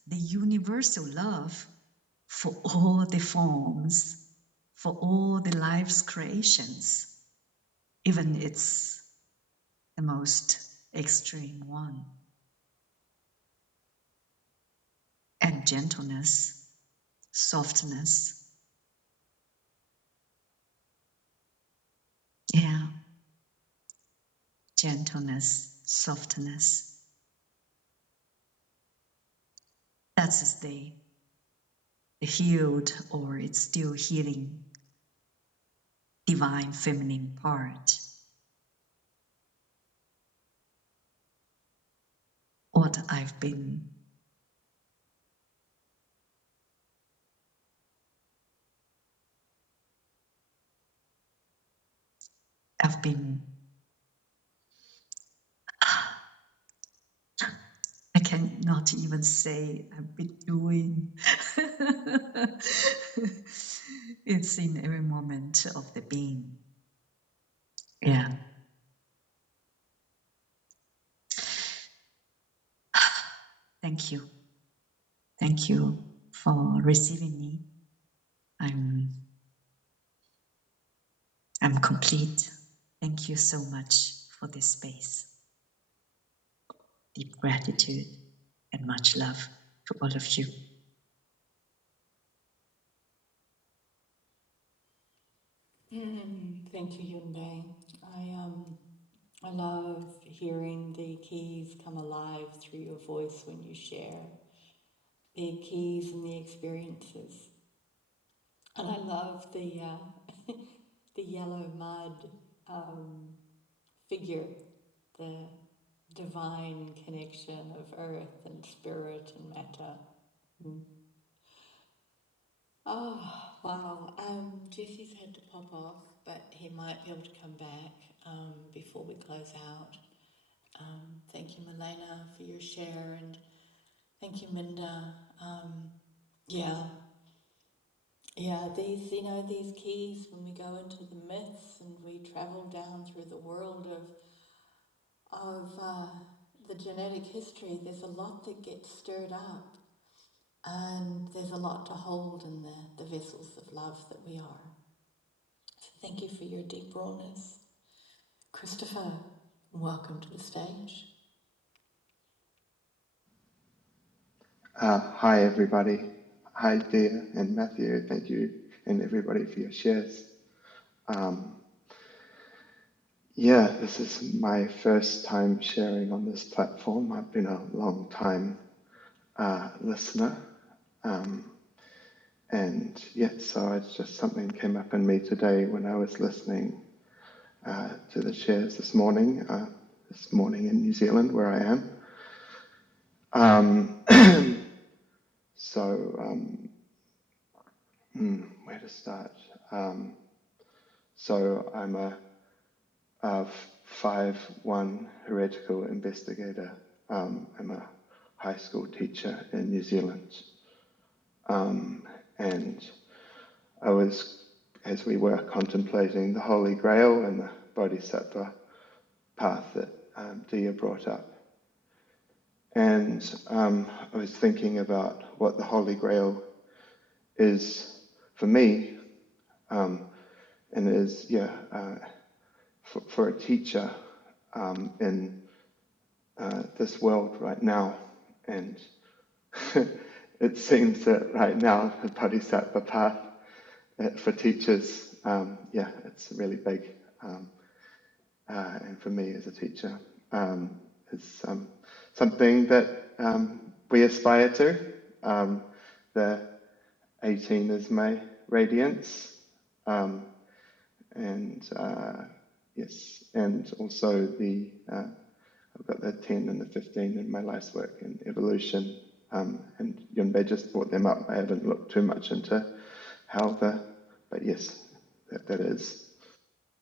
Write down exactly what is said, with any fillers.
the universal love for all the forms, for all the life's creations, even its the most extreme one. And gentleness, softness. Yeah. Gentleness, softness. That's the, the healed, or it's still healing, divine feminine part. What I've been I've been I cannot even say I've been doing. It's in every moment of the being. Yeah. Thank you. Thank you for receiving me. I'm I'm complete. Thank you so much for this space. Deep gratitude and much love to all of you. Mm, thank you, Yunbei. I um I love hearing the keys come alive through your voice when you share the keys and the experiences. And I love the uh, the yellow mud um, figure, the divine connection of earth and spirit and matter. Mm. Oh, wow. Um, Jesse's had to pop off, but he might be able to come back um, before we close out. Um, thank you, Milena, for your share, and thank you, Minda. Um, yeah. Yeah, these, you know, these keys, when we go into the myths and we travel down through the world of of uh, the genetic history, there's a lot that gets stirred up, and there's a lot to hold in the, the vessels of love that we are. So thank you for your deep rawness. Christopher, welcome to the stage. Uh, hi, everybody. Hi, Thea and Matthew. Thank you, and everybody, for your shares. Um, yeah, this is my first time sharing on this platform. I've been a long time uh, listener. Um, and yeah, so it's just something came up in me today when I was listening uh, to the shares this morning, uh, this morning in New Zealand, where I am. Um, So, um, hmm, where to start? Um, so I'm a, a five one heretical investigator. Um, I'm a high school teacher in New Zealand. Um, and I was, as we were contemplating the Holy Grail and the Bodhisattva path that um, Dia brought up, and um, I was thinking about what the Holy Grail is for me, um, and is, yeah, uh, for, for a teacher um, in uh, this world right now. And it seems that right now, the Bodhisattva path uh, for teachers, um, yeah, it's really big. Um, uh, and for me as a teacher, um, it's um, something that um, we aspire to. Um, the eighteen is my radiance, um, and uh, yes, and also the uh, I've got the ten and the fifteen in my life's work in evolution, um, and Yunbei just brought them up. I haven't looked too much into how the, but yes, that, that is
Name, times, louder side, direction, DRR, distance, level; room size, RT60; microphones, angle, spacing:
voice 1, 0.1-1.6 2.3-4.1 4.8-7.0 8.0-9.0 10.0-10.6 10.9-12.1 15.4-16.5 17.3-18.3 22.5-22.9 24.8-26.8 30.2-30.9 32.2-34.6 36.3-38.0 42.7-43.8 52.8-53.4 55.8-56.2 57.4-57.6 58.1-65.8 66.1-66.5 68.0-68.4 71.3-71.9 72.9-73.5 73.8-74.2 75.4-76.0 76.3-77.6 78.6-79.1 81.6-82.5 83.0-84.1 84.5-85.2 87.1-88.1 88.7-89.5 89.9-90.5, right 5 dB, 60° right, 8 dB, 1.3 m, -28 dB
voice 2, 95.9-97.7 98.0-98.8 99.4-104.7 105.3-107.5 108.7-110.7 111.2-112.3 112.7-113.4 114.1-114.5 115.2-115.6 116.1-120.0 120.6-120.8 121.5-121.8 122.9-126.0 126.3-130.0 130.7-133.7 134.2-135.9 136.5-136.9 138.4-144.1 144.4-144.5 145.3-146.3 146.6-149.6 150.2-150.3 150.6-154.7 155.8-157.6 157.9-158.2 158.5-159.2 159.7-161.0, equal, 30° left, 2 dB, 3.7 m, -41 dB
voice 3, 164.7-166.1 166.5-168.5 168.9-170.2 170.6-170.8 171.1-171.5 171.9-172.6 173.3-178.6 178.9-179.1 179.4-180.5 181.0-181.4 181.8-182.1 182.5-186.8 187.2-189.7 190.1-192.7 193.3-194.6 195.6-196.6 198.1-200.1 201.2-202.2 203.2-206.8 207.1-207.9 208.4-210.4 211.5-213.5 213.8-214.3 214.8-218.9 219.4-219.9 220.1-221.2 222.7-226.4 226.8-226.9 227.4-227.9 228.4-228.9 229.7-230.5 230.7-232.1 232.8-234.1 234.5-235.3 236.4-238.0 238.5-238.9 239.5-243.2 243.5-246.9 247.2-247.5 247.8-247.9 248.5-250.0 250.3-250.8 251.1-252.9 253.2-253.6 253.9-254.8 255.2-256.4 257.2-259.3 259.9-260.2 261.1-262.3 262.8-265.2 265.9-269.0 269.3-273.8 274.3-274.8 275.3-276.0 276.2-276.4, equal, 5° left, 6 dB, 1.2 m, -28 dB
19.0 x 17.0 x 8.3 m, 0.87 s
head